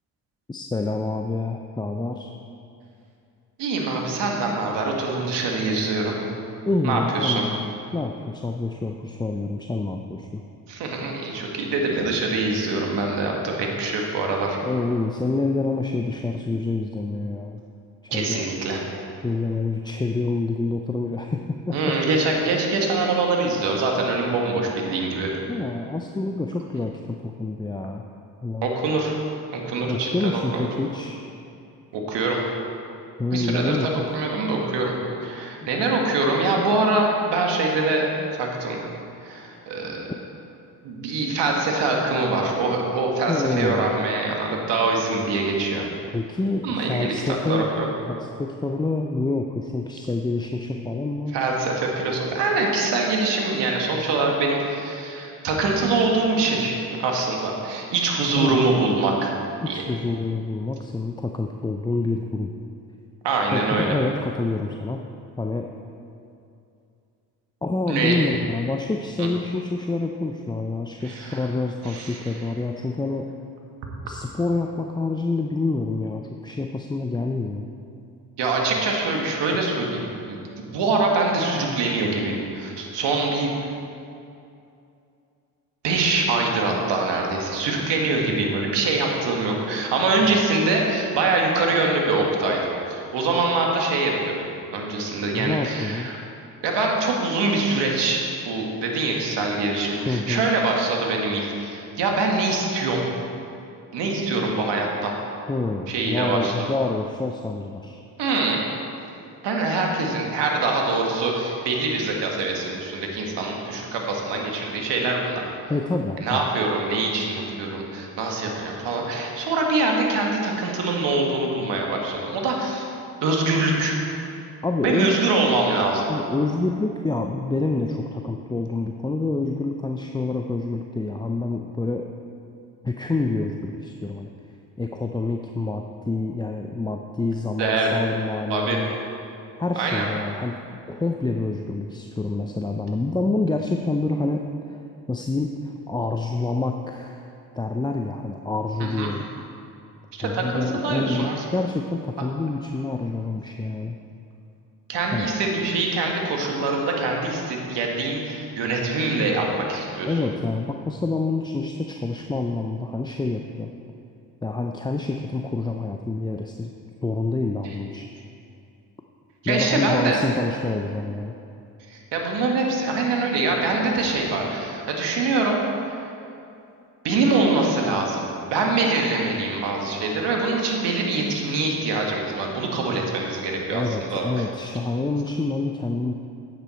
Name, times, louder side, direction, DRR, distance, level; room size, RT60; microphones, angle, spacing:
voice 1, 0.5-2.3 6.7-10.4 14.7-17.6 18.0-18.5 19.2-21.9 25.5-28.1 28.4-28.7 29.9-31.2 33.2-34.1 43.3-44.0 46.1-47.8 48.1-51.4 58.3-58.6 59.6-62.5 63.5-65.0 65.4-65.7 67.6-73.3 74.0-77.7 90.2-90.3 95.3-96.1 100.1-100.5 105.5-108.0 115.7-116.4 124.6-125.1 126.1-132.1 132.8-134.3 134.8-139.0 139.6-140.6 140.9-144.8 145.1-147.3 147.5-149.3 150.2-154.0 155.1-155.3 160.1-163.7 164.4-166.7 167.0-168.0 169.4-171.3 183.7-186.1, left 3 dB, 10° left, 3 dB, 0.5 m, -27 dB
voice 2, 3.6-6.2 6.8-7.4 10.7-14.6 18.1-18.8 21.7-25.3 28.6-29.1 29.5-30.7 31.9-32.4 33.3-34.9 35.2-38.0 38.4-38.8 39.2-40.0 40.8-45.8 46.6-47.9 51.3-59.3 59.7-59.8 63.2-64.0 67.9-68.2 69.2-69.3 71.0-71.4 71.8-72.2 78.4-80.0 80.3-83.5 85.8-96.2 96.6-103.0 103.9-105.1 105.9-106.7 108.2-108.6 109.4-115.4 116.2-122.9 123.2-124.0 124.8-126.1 137.6-137.9 138.5-138.8 139.8-140.1 148.8-149.1 150.1-151.4 154.9-160.1 169.4-170.2 171.9-175.6 175.9-176.0 177.0-184.4, right 3 dB, 65° right, 0 dB, 1.9 m, -24 dB
10.5 x 9.0 x 4.4 m, 2.6 s
hypercardioid pair, 55°, 45 cm